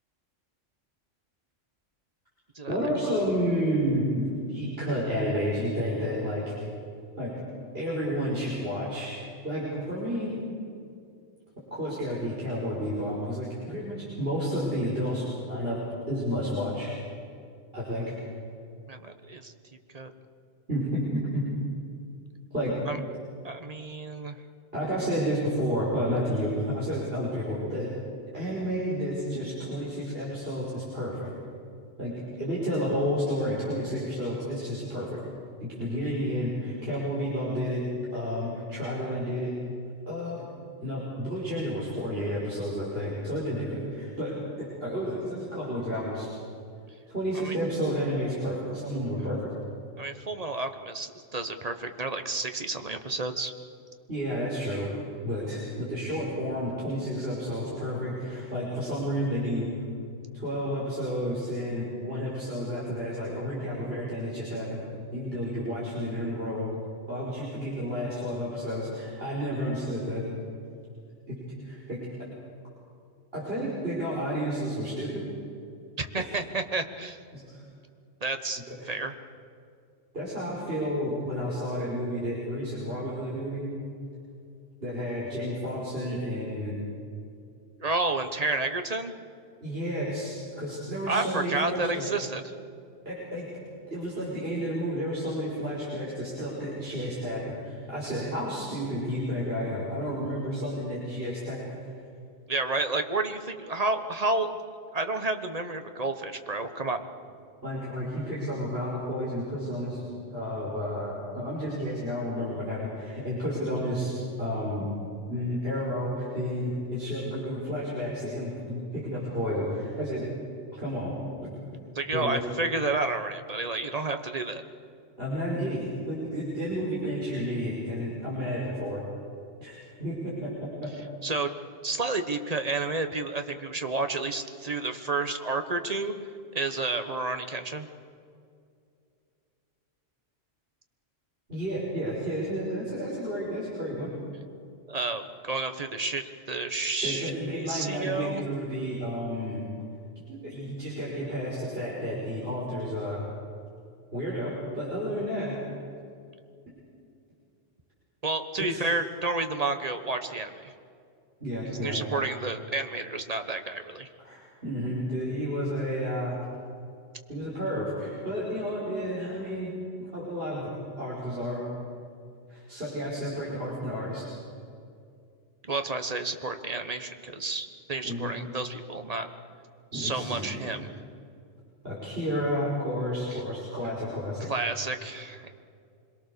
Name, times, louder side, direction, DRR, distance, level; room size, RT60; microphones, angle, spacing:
voice 1, 2.7-6.6 7.2-7.3 7.7-9.1 9.4-10.4 11.7-15.8 16.1-16.9 17.7-18.2 20.7-21.4 22.5-22.7 24.7-27.9 28.3-31.3 32.0-35.2 35.6-37.8 38.1-39.5 40.1-40.5 40.8-46.3 47.1-49.5 54.1-54.9 55.2-59.7 60.3-64.8 65.1-66.7 67.1-70.3 71.3-71.4 71.6-72.0 73.3-75.2 76.2-76.3 77.3-77.6 78.8-78.9 80.1-83.7 84.8-86.7 89.6-92.1 93.1-93.5 93.9-101.6 107.6-114.1 114.4-114.9 115.3-120.2 120.7-121.2 122.1-122.4 125.2-129.0 129.6-130.9 141.5-144.1 147.0-149.6 150.3-153.2 154.1-155.6 158.7-158.8 161.4-162.0 164.2-166.4 167.3-169.7 170.1-170.7 171.0-171.6 172.5-174.2 178.0-178.3 179.9-180.7 181.8-184.5, equal, 50° right, -7 dB, 5.8 m, -31 dB
voice 2, 18.9-19.5 19.9-20.1 22.9-23.0 23.4-24.4 47.4-47.5 50.0-53.5 76.0-77.2 78.2-79.1 87.8-89.1 91.1-92.5 102.5-104.5 104.9-107.1 121.9-124.6 131.2-131.5 131.8-136.1 136.5-137.9 144.9-148.4 158.2-160.7 161.8-164.1 175.7-179.3 179.9-180.9 183.3-183.4 184.5-185.5, right 3 dB, 30° right, 7 dB, 1.3 m, -30 dB
26.5 x 22.0 x 7.0 m, 2.4 s
omnidirectional pair, 1.3 m